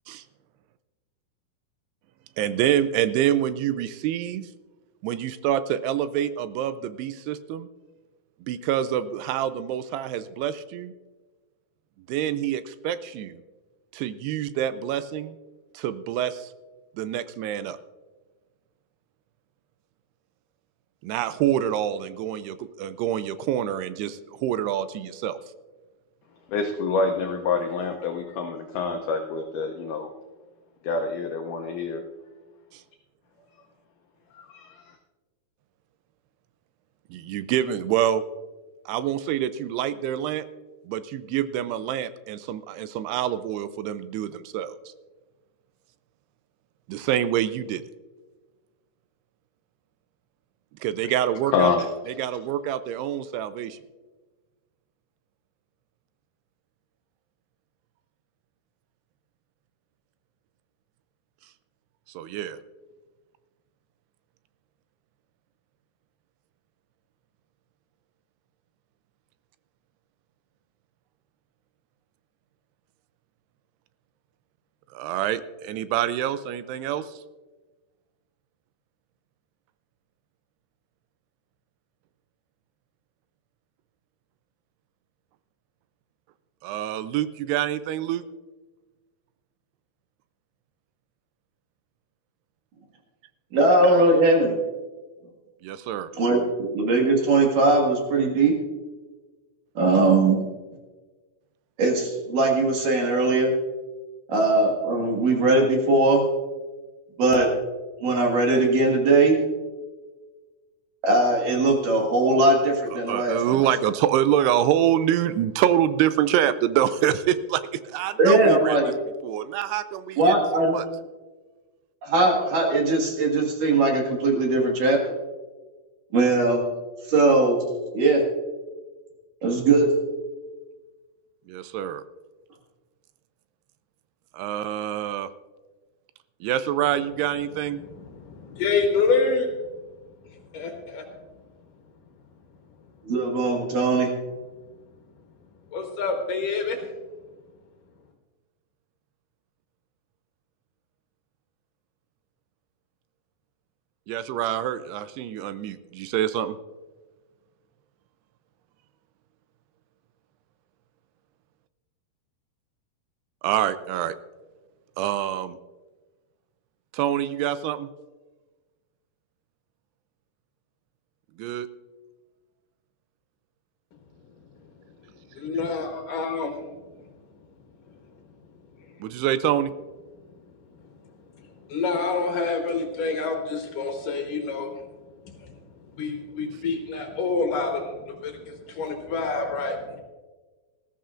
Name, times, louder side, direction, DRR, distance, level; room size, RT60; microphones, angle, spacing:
voice 1, 2.4-4.5 5.0-7.7 8.5-10.9 12.1-13.4 13.9-15.4 15.7-16.5 17.0-17.8 21.0-25.4 32.7-32.8 37.1-38.2 38.9-40.4 40.9-44.8 46.9-47.8 50.8-51.7 52.1-53.8 62.1-62.6 74.9-77.2 86.6-88.2 93.9-94.0 95.6-96.1 112.9-118.8 119.2-120.9 131.5-132.0 134.3-135.3 136.4-137.8 154.1-156.6 163.4-164.2 165.0-165.6 166.9-167.9 171.4-171.7 179.0-179.7, right 11 dB, 85° right, 14 dB, 2.6 m, -26 dB
voice 2, 26.5-30.1 30.8-32.0 34.3-35.0 51.5-51.9, left 4 dB, 80° left, 4 dB, 1.8 m, -27 dB
voice 3, 93.5-94.5 96.2-98.5 99.8-100.4 101.8-103.5 104.3-106.3 107.2-107.5 108.0-109.4 111.0-113.7 118.2-118.9 120.2-120.8 122.0-125.1 126.1-126.6 127.1-127.6 127.9-128.2 129.4-129.9 143.0-144.1, right 2 dB, 60° right, 1 dB, 3.1 m, -20 dB
voice 4, 138.1-139.5 140.5-141.0 145.7-146.9 175.4-176.5 177.0-177.1 178.8-178.9 181.4-184.8 185.4-185.6 186.0-190.0, left 4 dB, 65° left, 3 dB, 2.6 m, -27 dB
19.5 x 14.0 x 2.5 m, 1.3 s
omnidirectional pair, 4.7 m